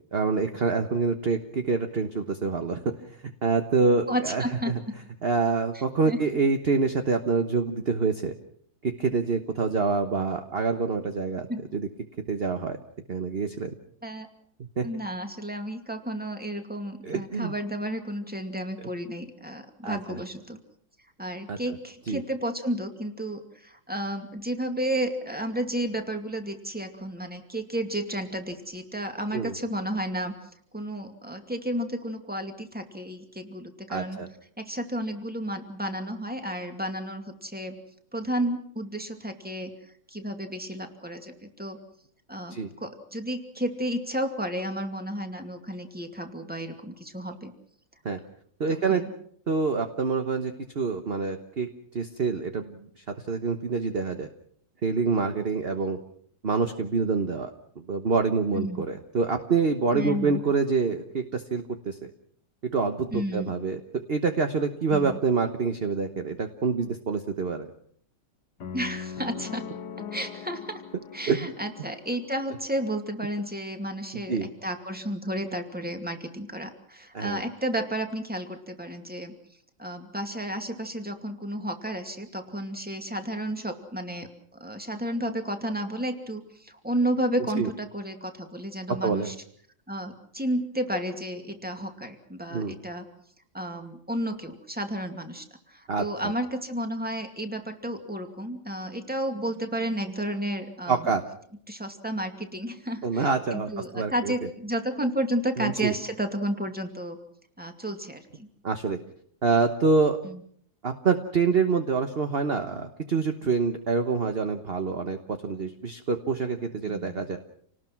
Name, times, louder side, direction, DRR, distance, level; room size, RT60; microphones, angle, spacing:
voice 1, 0.1-2.8 3.4-4.8 5.2-8.3 8.8-11.5 11.7-11.9 12.3-12.8 13.1-13.7 14.8-14.9 17.0-17.5 19.8-20.2 21.5-21.6 22.1-22.2 29.3-29.5 33.9-34.3 42.5-42.7 48.0-48.2 48.6-49.0 49.5-51.7 51.9-52.9 53.3-54.3 54.8-56.0 56.4-57.5 57.8-62.1 62.7-63.8 64.1-67.7 71.3-71.4 74.1-74.5 77.1-77.4 87.6-87.7 89.0-89.3 92.5-92.8 95.9-96.0 100.9-101.2 103.0-103.7 103.9-104.3 105.6-105.9 108.6-109.0 109.4-110.2 110.8-117.4, right 4 dB, 35° right, 7 dB, 1.1 m, -26 dB
voice 2, 4.1-4.7 5.7-6.2 11.5-11.6 14.0-14.3 14.8-20.6 21.2-30.3 30.7-34.3 34.6-37.8 38.1-39.7 40.1-41.8 42.3-47.5 48.7-49.1 58.5-58.8 59.9-60.4 63.1-63.5 64.9-65.2 68.7-69.6 70.1-70.8 71.1-79.3 79.8-89.4 89.9-93.0 93.5-101.1 101.7-107.2 107.6-108.5 110.2-110.4 116.9-117.2, right 1 dB, 5° right, 5 dB, 2.2 m, -32 dB
sound 1, 68.6-72.7, left 7 dB, 55° left, 1.9 m, -40 dB
28.5 x 19.0 x 6.0 m, 0.62 s
omnidirectional pair, 2.2 m